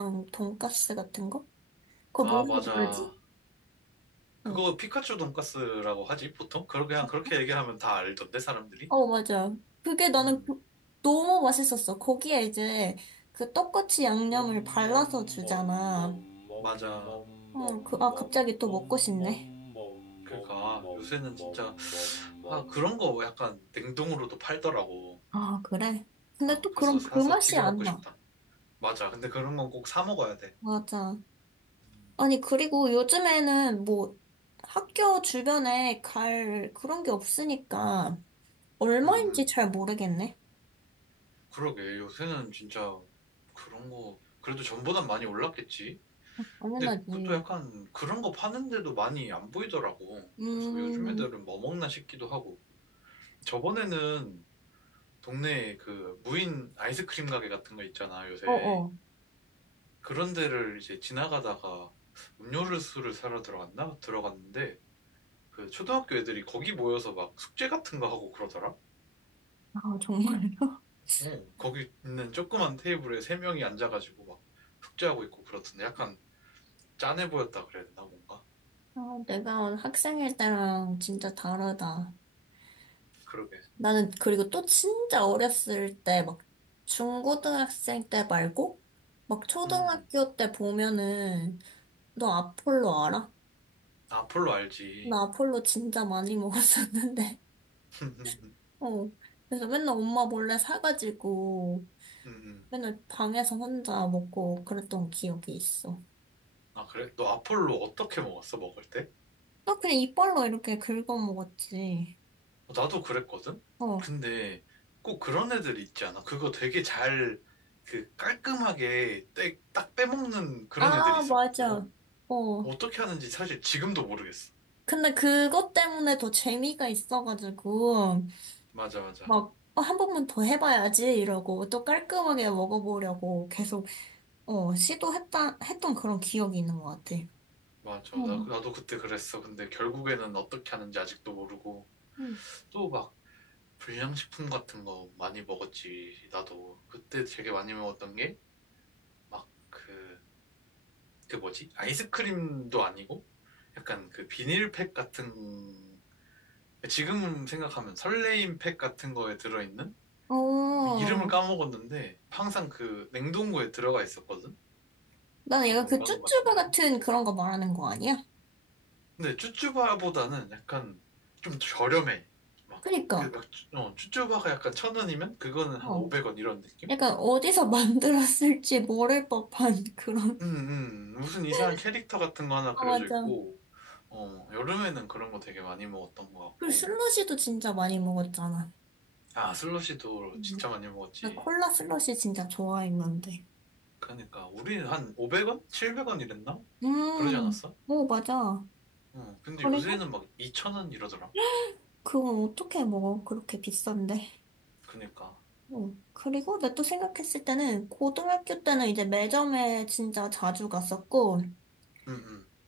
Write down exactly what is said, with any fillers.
응, 돈가스 같은 거? 그거 아, 뭐라고 맞아. 부르지? 어, 그거 피카츄 돈까스라고 하지, 보통? 그러- 그냥 그렇게 얘기하면 다 알던데, 사람들이? 어, 맞아. 그게 나는 음. 그- 너무 맛있었어. 거기에 이제 그 떡꼬치 양념을 발라서 주잖아. 맞아. 응, 그, 아, 갑자기 또 먹고 싶네. 그러니까 아, 요새는 진짜 아, 그런 거 약간 냉동으로도 팔더라고. 아, 그래? 근데 아, 또 그래서 그럼 그 사서 맛이 튀겨 안 먹고 나. 싶다. 맞아. 근데 그런 건 꼭 사 먹어야 돼. 맞아. 아니, 그리고 요즘에는 뭐 학교 주변에 갈 그런 게 없으니까 얼마인지 음, 잘 모르겠네. 그러게. 요새는 진짜 그런 거 그래도 전보단 많이 올랐겠지. 근데 그것도 당연하지. 약간 그런 거 파는데도 많이 안 보이더라고. 그래서 요즘 음, 애들은 뭐 먹나 싶기도 하고. 저번에는 동네에 그 무인 아이스크림 가게 같은 거 있잖아, 요새. 어어. 그런 데를 이제 지나가다가 음료수를 사러 들어갔나? 들어갔는데 그 초등학교 애들이 거기 모여서 막 숙제 같은 거 하고 그러더라. 아, 정말요? 어, 거기 있는 조그만 테이블에 세 명이 앉아가지고 막 숙제하고 있고 그렇던데 약간 짠해 보였다 그래야 되나 뭔가? 아, 내가 학생일 때랑 진짜 다르다. 그러게. 나는 그리고 또 진짜 어렸을 때 막 중고등학생 때 말고 막 음, 초등학교 때 보면은 너 아폴로 알아? 아폴로 알지. 나 아폴로 진짜 많이 먹었었는데. 어. 그래서 맨날 엄마 몰래 사가지고 음, 음. 맨날 방에서 혼자 먹고 그랬던 기억이 있어. 아 그래? 너 아폴로 어떻게 먹었어 먹을 때? 나 그냥 이빨로 이렇게 긁어 먹었지. 어, 나도 그랬거든? 어. 근데 꼭 그런 애들이 있지 않아? 그거 되게 잘, 그 깔끔하게 딱 딱 빼먹는 그런 애들이 아, 맞아. 있었거든? 어. 어떻게 하는지 사실 지금도 모르겠어. 근데 그것 때문에 더 재미가 있어가지고, 맞아, 맞아. 막, 어, 한 번만 더 해봐야지, 이러고, 또 깔끔하게 먹어보려고 계속, 어, 시도했다, 했던 그런 기억이 있는 것 같아. 맞아. 나, 음. 나도 그때 그랬어. 근데 결국에는 어떻게 하는지 아직도 모르고. 음. 또 막, 불량식품 같은 거 많이 먹었지. 나도. 그때 되게 많이 먹었던 게, 막, 그, 그 뭐지? 아이스크림도 아니고, 약간 그 비닐팩 같은, 지금 생각하면 설레임 팩 같은 거에 들어있는? 이름을 어, 까먹었는데, 항상 그 냉동고에 들어가 있었거든? 나는 그 얘가 그 물방울 쭈쭈바 같은 거. 같은 그런 거 말하는 거 아니야? 근데 쭈쭈바보다는 약간 좀 저렴해. 막, 그, 그니까, 막, 쭈- 어, 쭈쭈바가 약간 천 원이면 그거는 한 어, 오백 원 이런 느낌? 약간 어디서 만들었을지 모를 법한 그런. 음, 음, 무슨 이상한 캐릭터 같은 거 하나 아, 그려져 맞아. 있고, 어, 여름에는 그런 거 되게 많이 먹었던 것 그리고 같고, 슬러시도 진짜 많이 먹었잖아. 아, 슬러시도 음. 진짜 많이 나 먹었지. 콜라 슬러시 진짜 좋아했는데. 그러니까, 우리 한 오백 원? 칠백 원 이랬나? 그러지 음, 않았어? 오, 맞아. 어, 근데 그리고 요새는 막 이천 원 이러더라. 그건 어떻게 먹어? 그렇게 비싼데. 그니까, 어. 그리고 내가 또 생각했을 때는 고등학교 때는 이제 매점에 진짜 자주 갔었고, 음, 음.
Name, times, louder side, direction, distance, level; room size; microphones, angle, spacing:
voice 1, 0.0-1.4 2.1-3.1 4.4-4.6 8.9-10.6 11.0-16.2 17.5-19.4 25.3-26.0 26.4-28.0 30.6-31.2 32.2-34.1 34.7-38.2 38.8-40.3 46.4-47.4 50.4-51.3 58.5-59.0 69.7-70.8 71.1-71.4 79.0-82.1 83.8-86.4 86.9-88.7 89.3-91.8 92.2-93.3 95.0-97.4 98.2-98.3 98.8-99.1 99.5-102.3 102.7-106.0 109.7-112.1 113.8-114.1 120.8-121.9 122.3-122.7 124.9-128.5 129.3-129.5 129.8-134.2 134.5-137.3 138.1-138.5 142.2-142.4 160.3-161.3 165.5-168.2 172.8-173.3 175.8-176.1 176.9-180.4 181.5-181.8 182.8-183.4 186.6-188.7 190.3-190.6 191.2-193.4 196.8-197.6 197.9-198.7 199.6-200.0 201.3-201.7 202.1-204.4 205.7-211.5, right 3 dB, 25° right, 0.5 m, -29 dB
voice 2, 2.2-3.1 4.4-8.9 10.2-10.4 16.6-17.2 20.3-25.2 26.5-27.9 28.8-30.5 31.8-32.1 39.0-39.4 41.5-43.0 43.5-44.1 44.4-46.0 46.3-46.9 47.2-50.3 50.6-52.5 53.0-53.2 53.5-54.4 55.2-58.8 60.0-61.9 62.1-64.7 65.5-68.7 71.2-74.4 75.0-76.1 77.0-78.4 83.3-83.7 89.6-90.0 94.1-95.1 97.9-98.5 102.2-102.6 106.7-109.1 112.7-113.6 114.0-114.6 115.0-117.3 117.9-121.8 122.6-124.5 128.7-129.3 137.8-141.8 142.2-143.4 143.8-148.3 149.3-149.4 149.7-150.2 151.3-153.2 153.8-156.0 156.8-159.9 160.8-164.5 165.8-166.3 169.2-171.0 171.4-172.2 172.7-172.8 173.3-176.9 180.4-186.8 189.3-191.5 194.0-196.6 197.2-197.6 199.1-201.3 204.9-205.4 212.1-212.4, right 2 dB, 65° right, 1.5 m, -34 dB
Singing, 14.3-22.9, left 1 dB, 40° left, 0.8 m, -44 dB
6.0 x 2.4 x 2.7 m
head